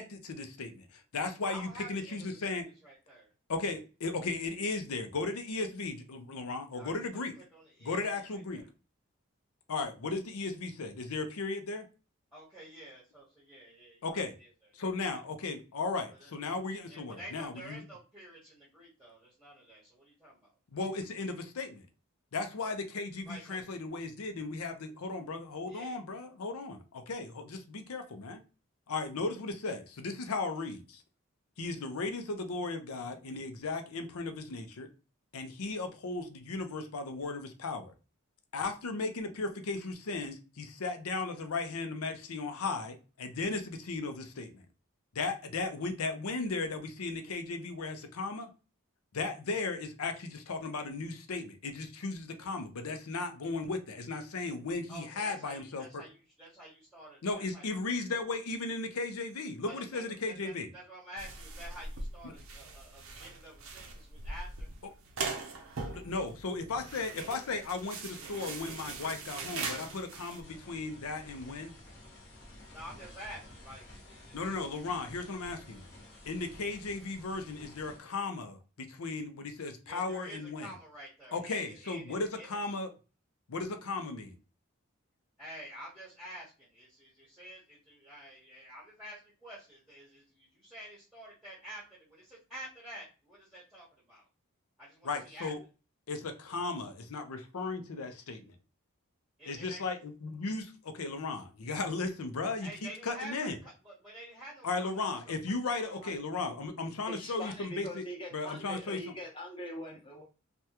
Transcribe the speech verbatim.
to this statement. That's why you picking and choosing saying, okay, it, okay, it is there. Go to the E S V, Laurent, or go to the Greek. Go to the actual Greek. All right, what does the E S V say? Is there a period there? Okay, yeah. So, so yeah, yeah. Okay, so now, okay, all right. So now we're getting somewhere. Now there is no periods in the Greek though. There's none of that. So what are you talking about? Well, it's the end of a statement. That's why the K J V right. translated the way it did, and we have the, hold on, brother, hold yeah. on, bro, hold on. Okay, just be careful, man. All right, notice what it says. So this is how it reads. He is the radiance of the glory of God in the exact imprint of his nature, and he upholds the universe by the word of his power. After making the purification of sins, he sat down at the right hand of the majesty on high, and then it's the continuation of the statement. That, that, with that when there that we see in the K J V where it has the comma, that there is actually just talking about a new statement. It just chooses the comma, but that's not going with that. It's not saying when he oh, had by himself. That's how, you, that's how you started. No, it's, it reads that way even in the K J V. Look what it says in the K J V. That's what I'm asking. Is that how you started a, a, a beginning of a sentence with after? Oh, no. So if I say if I say I went to the store when my wife got home, but I put a comma between that and when? No, I'm just asking. Like. No, no, no, Laurent. Here's what I'm asking. In the K J V version, is there a comma between what he says power yeah, and when? Right okay, so it, what does a comma? What does a comma mean? Hey, I'm just asking. Is is it says? It, I, I'm just asking questions. Is, is, is you saying it started that after? When it says after that, what is that talking about? I just want right. to see so after. It's a comma. It's not referring to that statement. It, it's it, just it, like use. Okay, Laurent, you gotta listen, bro. You hey, keep cutting in. All right, Laurent, if you write it, okay, Laurent, I'm, I'm trying to show you some basic, bro, I'm trying to show you some.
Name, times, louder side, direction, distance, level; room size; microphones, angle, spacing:
voice 1, 0.0-2.6 3.5-7.3 7.8-8.6 9.7-11.9 14.0-14.3 14.7-17.8 20.7-21.9 22.3-28.4 28.9-31.0 31.6-34.9 35.3-37.9 38.5-44.6 45.1-48.5 49.1-56.0 57.2-60.7 65.9-71.7 74.3-75.9 76.2-80.7 81.3-82.9 83.5-84.4 95.0-95.6 96.1-98.5 99.5-103.6 104.6-108.0 108.3-109.0, left 3 dB, 85° left, 0.6 m, -36 dB
voice 2, 1.5-3.3 6.8-7.2 7.5-8.7 12.3-14.5 16.1-16.3 16.9-20.5 23.2-23.6 25.7-26.0 54.9-57.7 59.6-64.7 72.7-74.8 79.8-82.6 85.4-94.3 94.8-95.5 99.4-99.9 102.6-105.0 105.4-105.6 105.8-106.2, equal, ahead, 0.9 m, -49 dB
sound 1, 61.2-70.4, right 3 dB, 70° right, 0.6 m, -41 dB
sound 2, 70.4-78.0, left 1 dB, 50° left, 1.0 m, -52 dB
voice 3, 107.1-110.2, equal, 25° left, 0.8 m, -42 dB
3.4 x 2.3 x 2.8 m
head